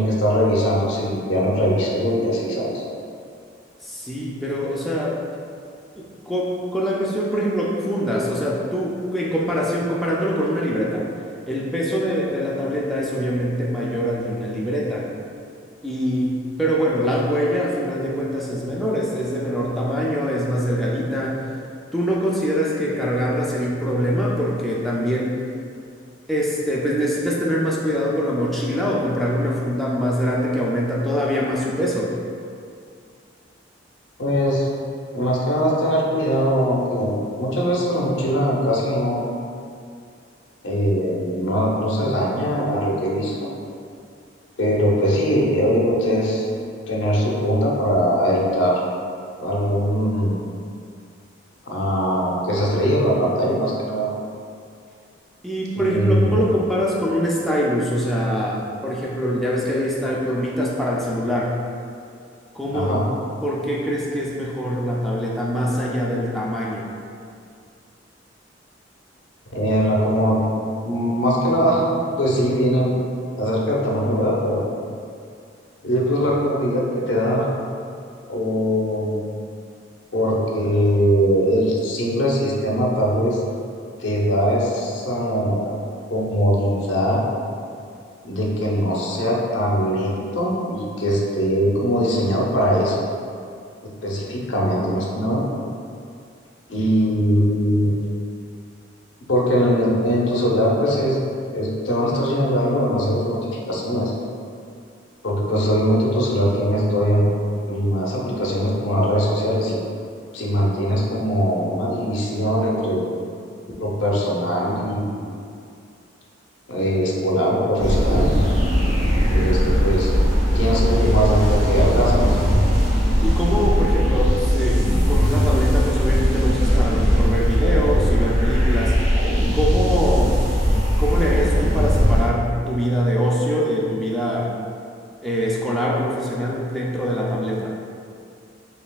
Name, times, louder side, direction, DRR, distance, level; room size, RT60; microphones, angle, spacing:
voice 1, 0.0-2.8 34.2-34.7 35.1-39.2 40.6-43.5 44.6-46.4 46.9-48.8 49.4-50.3 51.7-54.1 55.7-56.4 62.7-63.0 69.5-70.4 70.8-71.8 72.2-73.0 73.4-74.6 75.8-77.5 78.3-79.1 80.1-83.4 84.0-85.8 86.1-87.2 88.2-93.0 93.8-95.4 96.7-97.9 99.3-101.2 101.5-103.4 103.7-104.1 105.2-107.3 107.7-109.8 110.3-113.1 113.8-115.4 116.7-118.3 119.3-120.1 120.5-122.4, equal, 75° left, -3 dB, 0.7 m, -21 dB
voice 2, 3.8-5.2 5.9-11.1 11.5-15.1 15.8-21.4 21.9-25.4 26.3-32.1 55.4-61.6 62.5-63.0 63.4-66.9 123.2-129.0 129.5-130.4 131.0-134.5 135.2-137.7, equal, ahead, -6 dB, 0.3 m, -23 dB
sound 1, 117.8-132.3, equal, 35° right, 0.8 m, -19 dB
4.1 x 3.2 x 2.3 m, 2.3 s
head